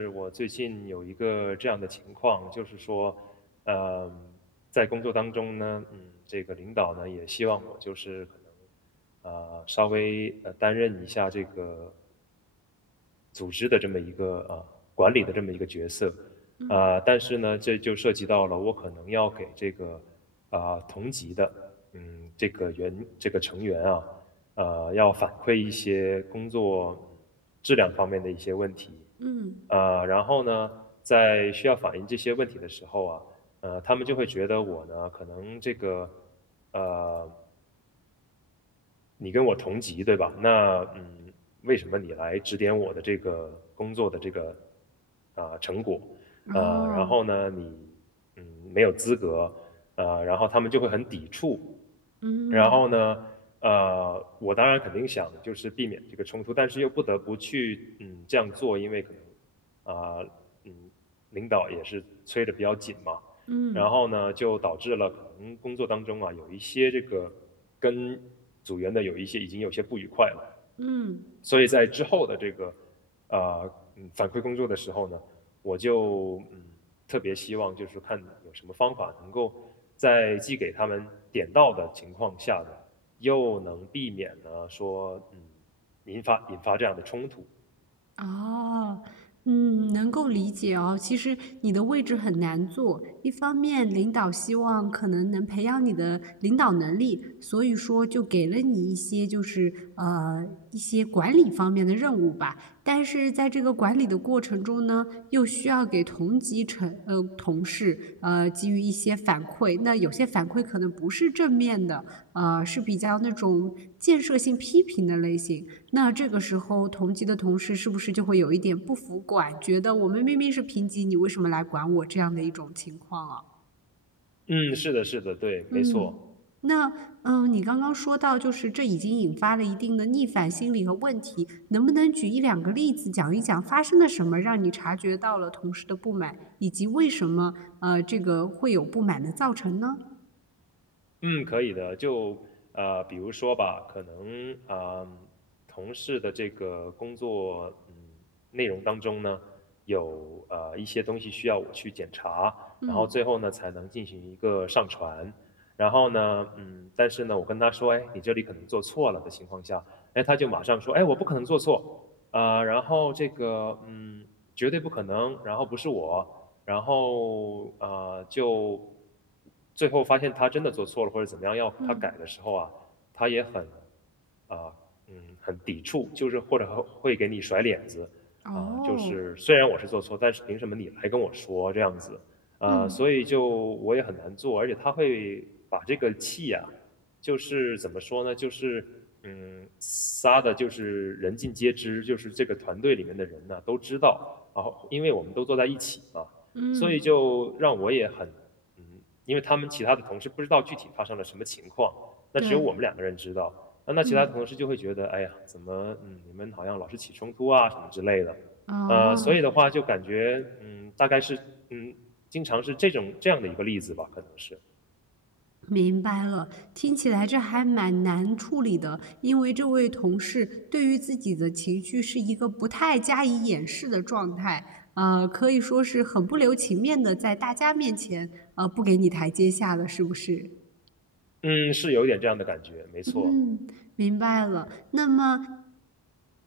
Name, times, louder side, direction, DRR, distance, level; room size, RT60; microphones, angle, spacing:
voice 1, 0.0-1.9 2.1-3.1 3.7-4.3 4.7-8.2 9.2-11.9 13.3-14.7 15.0-16.1 16.7-20.0 20.5-21.5 21.9-24.0 24.6-27.0 27.6-29.0 29.7-30.7 31.1-33.2 33.6-36.1 36.7-37.3 39.2-41.3 41.6-44.5 45.4-46.0 46.5-47.9 48.4-49.5 50.0-51.6 52.5-53.2 53.6-56.0 56.2-59.0 59.9-60.3 60.6-60.9 61.3-62.0 62.3-63.2 63.7-65.1 65.4-67.3 67.8-68.2 68.7-70.4 71.4-72.7 73.3-73.7 74.0-75.2 75.6-76.7 77.1-78.3 78.6-79.5 80.0-81.1 81.3-82.6 83.2-85.4 86.1-87.3 124.5-126.1 141.2-142.4 142.7-145.2 145.7-147.7 148.5-149.4 149.9-152.5 152.9-155.3 155.8-159.8 160.1-161.8 162.3-164.2 164.6-166.2 166.7-168.8 169.8-172.7 173.2-173.7 174.5-174.7 175.1-178.1 178.5-182.2 182.6-185.4 185.7-186.7 187.2-188.8 189.2-194.2 194.5-196.3 196.7-198.3 198.9-199.0 199.3-201.9 202.3-203.5 203.9-208.3 208.9-211.4 211.7-211.9 212.3-214.5 231.4-233.3, left 1 dB, 20° left, 9 dB, 1.4 m, -27 dB
voice 2, 29.2-29.6 46.5-47.1 52.2-52.7 63.5-63.8 70.8-71.2 88.2-89.1 89.5-97.2 97.4-105.1 105.3-113.7 114.0-123.4 125.7-126.1 126.6-136.3 136.6-140.0 152.8-153.1 171.8-172.0 178.4-179.2 182.7-182.9 196.5-197.0 202.4-202.6 204.0-204.2 208.7-209.4 215.7-220.5 220.7-228.3 228.6-230.5 233.1-233.6 234.0-235.5, right 4 dB, 45° right, 11 dB, 1.3 m, -25 dB
29.0 x 28.0 x 6.6 m, 0.71 s
wide cardioid pair, 75°, 43 cm